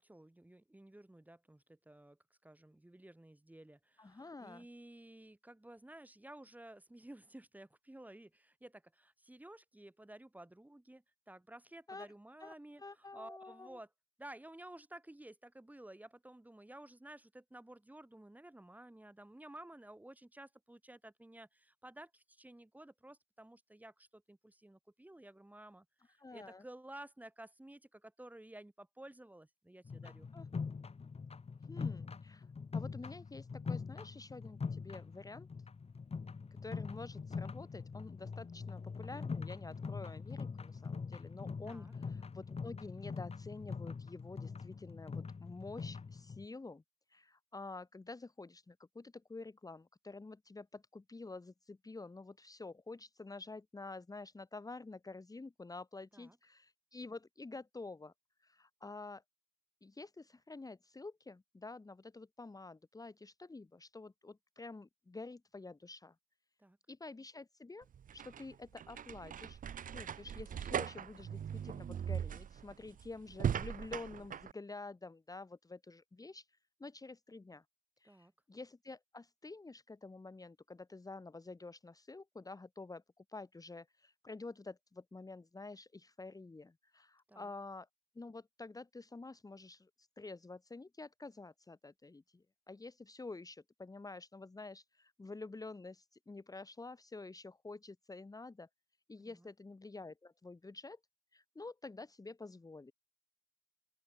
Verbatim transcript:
всё, ее ее ее не вернуть, да, потому что это, как скажем, ювелирные изделия. Ага. И как бы, знаешь, я уже смирилась с тем, что я купила, и я такая: сережки подарю подруге, так, браслет подарю маме. А, вот. Да, и у меня уже так и есть, так и было. Я потом думаю, я уже, знаешь, вот этот набор Dior, думаю, наверно, маме отдам. У меня мама, она очень часто получает от меня подарки в течение года просто потому, что я к что-то импульсивно купила. Я говорю: "Мама, это Ага. классная косметика, которой я не попользовалась, но я те дарю". Хм. А вот у меня есть такой, знаешь, еще один к тебе вариант, который может сработать. Он достаточно популярный. Я не открою Америку на самом деле, но он Так. вот многие недооценивают его действительно вот мощь, силу. А, когда заходишь на какую-то такую рекламу, которая, ну, вот тебя подкупила, зацепила, ну, вот всё, хочется нажать на, знаешь, на товар, на корзинку, на оплатить, Так. и вот и готово. А, если сохранять ссылки, да, на вот эту вот помаду, платье, что-либо, что вот вот прям горит твоя душа, Так. и пообещать себе, что ты это оплатишь, купишь, если всё еще будешь действительно вот гореть, смотреть тем же влюблённым взглядом, да, вот в эту же вещь, но через три дня. Так. Если ты остынешь к этому моменту, когда ты заново зайдешь на ссылку, да, готовая покупать, уже пройдет вот этот вот момент, знаешь, эйфории, Так. а, ну, вот тогда ты сама сможешь с трезво оценить и отказаться от этой идеи. А если всё еще ты понимаешь, ну, вот знаешь, влюблённость не прошла, всё еще хочется и надо, и если Так. это не влияет на твой бюджет, ну, тогда себе позволить.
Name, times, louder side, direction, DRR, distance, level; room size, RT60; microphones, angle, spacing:
voice 1, 0.0-13.9 14.2-30.3 41.6-41.9 56.1-56.4 66.6-66.8 78.0-78.3 87.3-87.5 99.2-99.5, right 1 dB, 10° right, 6.4 m, -54 dB
voice 2, 4.0-4.6 11.9-12.1 12.4-13.8 26.2-26.6 30.3-30.5 31.7-32.5 32.7-35.5 36.6-46.8 47.1-58.1 58.4-59.2 59.8-66.2 66.9-67.9 68.1-69.6 69.9-77.6 78.0-87.9 88.2-98.7 99.1-101.0 101.3-102.9, left 3 dB, 25° left, 1.8 m, -49 dB
sound 1, 29.8-46.5, left 5 dB, 45° left, 1.8 m, -43 dB
sound 2, 67.8-74.5, right 8 dB, 75° right, 0.5 m, -40 dB
open air
wide cardioid pair, 170°, 14 cm